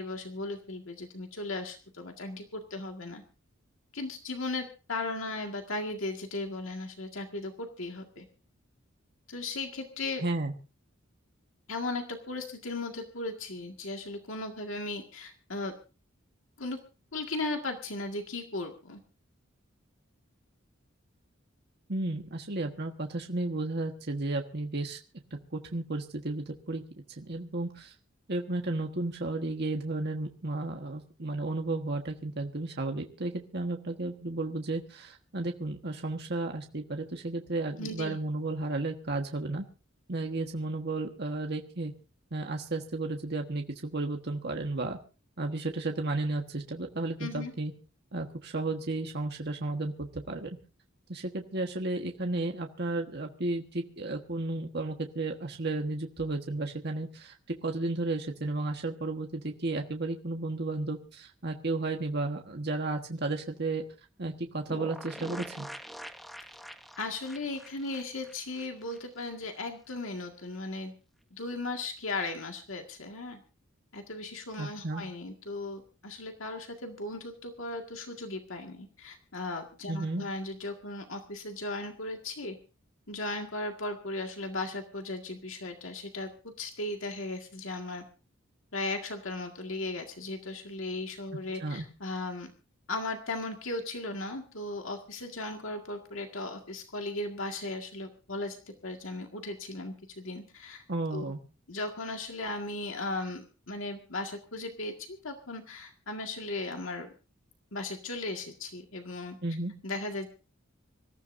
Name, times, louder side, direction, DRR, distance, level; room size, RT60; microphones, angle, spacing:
voice 1, 0.0-3.2 3.9-8.3 9.3-10.2 11.7-15.7 16.6-16.8 17.1-19.0 37.8-38.2 47.2-47.5 67.0-70.9 71.3-73.4 73.9-82.6 83.1-86.3 86.6-88.0 88.7-92.5 92.9-98.6 98.8-100.8 101.1-101.3 101.7-107.1 107.7-109.4 109.8-110.3, left 2 dB, 75° left, 3 dB, 2.0 m, -37 dB
voice 2, 10.2-10.5 21.9-25.0 25.5-26.8 27.2-27.9 28.3-39.6 40.1-41.9 42.3-45.0 45.4-47.7 48.1-50.5 51.1-57.3 57.6-63.8 64.2-65.7 74.6-75.0 79.9-80.2 91.6-91.9 100.9-101.4 109.4-109.7, right 2 dB, 55° right, 3 dB, 1.5 m, -33 dB
sound 1, 64.7-69.3 69.6-69.7 69.9-70.0, equal, ahead, 0.9 m, -45 dB
25.5 x 14.0 x 2.7 m, 0.34 s
head